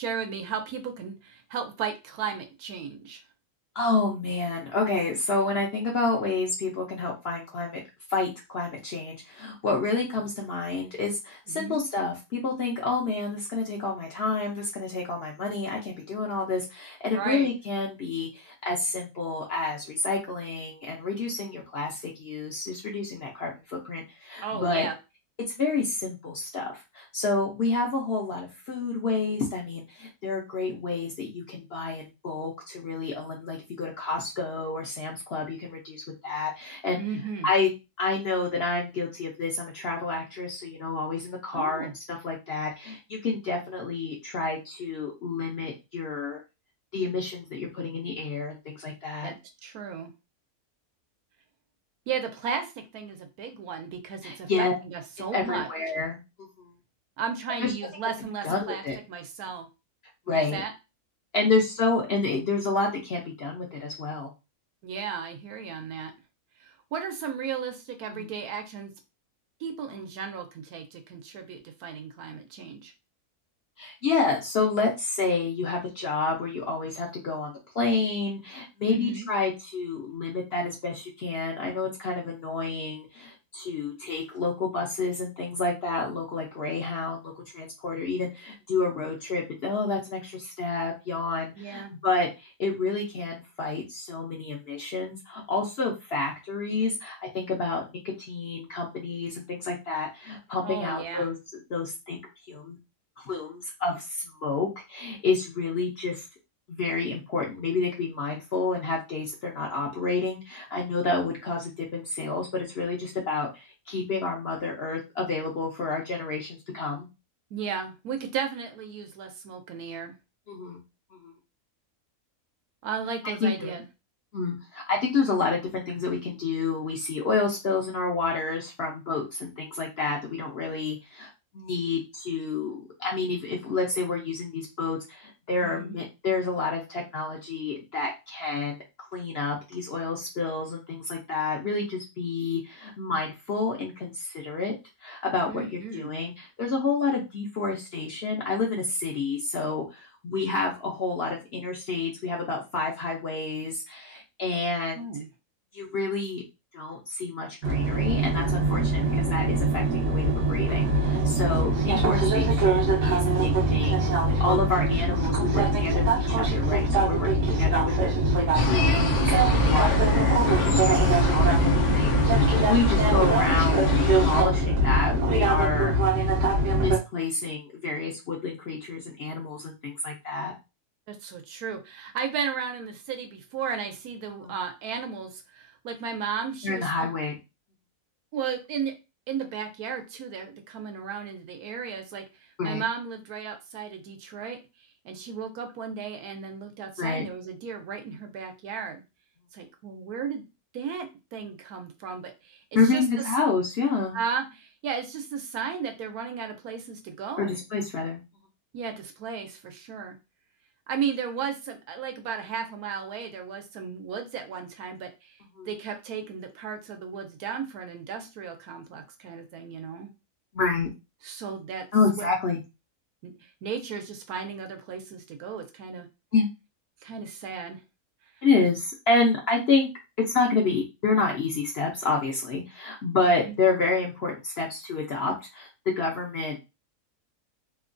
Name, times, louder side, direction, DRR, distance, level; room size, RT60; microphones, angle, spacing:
voice 1, 0.0-3.2 11.5-11.8 17.1-17.5 24.4-24.9 37.0-37.5 41.5-41.9 49.2-50.1 52.1-52.7 52.9-55.7 57.2-59.7 60.3-60.7 64.8-66.1 66.6-68.9 69.6-72.9 78.9-79.3 91.6-91.9 100.6-101.3 111.1-111.4 117.5-120.1 122.8-123.8 135.6-136.0 145.4-146.1 154.9-155.3 181.1-187.1 188.3-188.9 189.3-194.6 195.0-199.0 199.5-200.4 200.7-202.6 202.9-203.2 204.1-207.5 208.7-210.2 210.9-215.3 215.7-220.1 221.2-221.8 222.1-222.3 223.2-226.1 227.0-227.8 233.4-233.6, right 6 dB, 80° right, 6 dB, 1.1 m, -34 dB
voice 2, 3.8-7.8 8.1-24.9 25.6-37.0 37.4-37.7 38.0-46.4 46.9-49.3 54.2-54.7 55.3-56.2 56.6-56.7 57.6-57.7 58.4-59.0 60.3-60.6 61.3-64.3 68.1-68.3 69.9-70.1 73.8-101.4 101.7-102.2 102.5-102.8 103.2-106.2 106.7-117.1 120.5-120.8 121.1-121.4 123.4-123.8 124.3-138.8 139.1-144.7 145.0-155.0 155.7-156.4 156.7-167.9 168.3-175.9 176.8-180.5 184.3-184.5 186.6-187.4 192.6-192.8 197.0-197.2 202.7-204.2 207.4-208.2 215.6-215.7 220.5-220.9 221.9-222.6 226.3-226.5 228.4-229.9 230.2-236.6, left 4 dB, 60° left, -1 dB, 0.7 m, -29 dB
sound 1, 157.6-177.0, right 2 dB, 60° right, 0.9 m, -23 dB
sound 2, 168.5-174.4, left 1 dB, 85° left, 1.2 m, -23 dB
3.0 x 2.2 x 2.5 m, 0.26 s
omnidirectional pair, 1.6 m